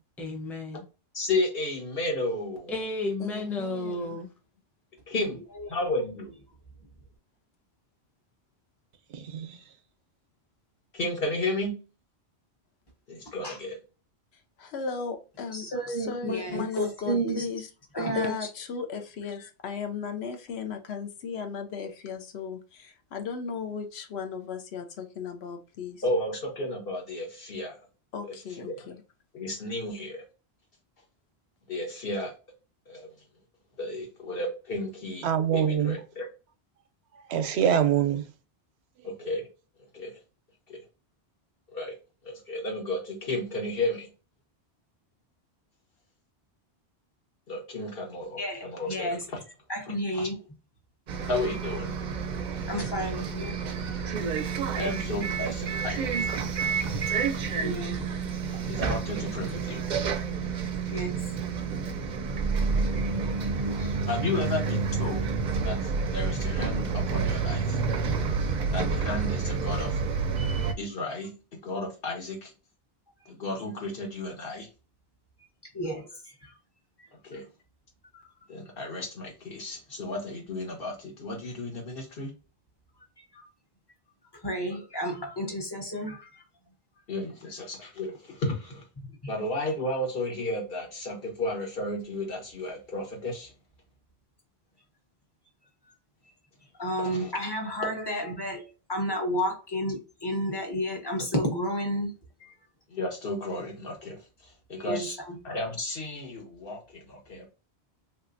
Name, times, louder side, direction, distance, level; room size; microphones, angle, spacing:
voice 1, 0.2-0.8 2.7-4.3, left 2 dB, ahead, 0.5 m, -32 dB
voice 2, 1.1-2.7 5.1-5.4 5.7-6.3 10.9-11.8 13.1-13.7 26.0-27.8 28.6-28.8 29.3-30.2 31.7-32.3 32.9-33.1 33.8-35.3 35.5-36.3 39.0-39.5 39.9-40.1 40.7-40.8 41.7-41.9 42.2-44.1 47.5-49.1 50.1-50.3 51.3-52.0 54.8-56.8 58.7-59.9 64.0-65.3 65.6-67.8 68.7-70.0 70.8-71.3 71.6-72.5 73.3-74.7 77.2-77.4 78.5-82.3 87.1-88.8 89.3-93.5 97.2-97.3 102.9-104.2 104.7-105.2 105.4-107.5, left 2 dB, 60° left, 1.3 m, -33 dB
voice 3, 3.2-4.1 14.6-17.7 18.1-26.0 28.1-29.0, left 6 dB, 80° left, 0.9 m, -36 dB
voice 4, 5.5-6.0 13.4-13.6 15.5-17.5 17.9-18.5 48.4-49.3 49.7-50.4 52.7-53.5 57.6-58.1 60.9-61.1 63.6-64.0 64.3-64.5 75.7-76.6 77.3-77.4 78.1-78.3 83.2-83.5 84.3-86.4 89.2-89.3 96.8-102.1 102.4-102.5 104.8-105.4, equal, 25° left, 0.9 m, -32 dB
voice 5, 9.1-9.6 35.2-36.0 37.3-38.3, right 9 dB, 90° right, 0.8 m, -25 dB
Bus, 51.1-70.7, right 5 dB, 55° right, 0.5 m, -29 dB
3.3 x 2.7 x 2.5 m
omnidirectional pair, 1.1 m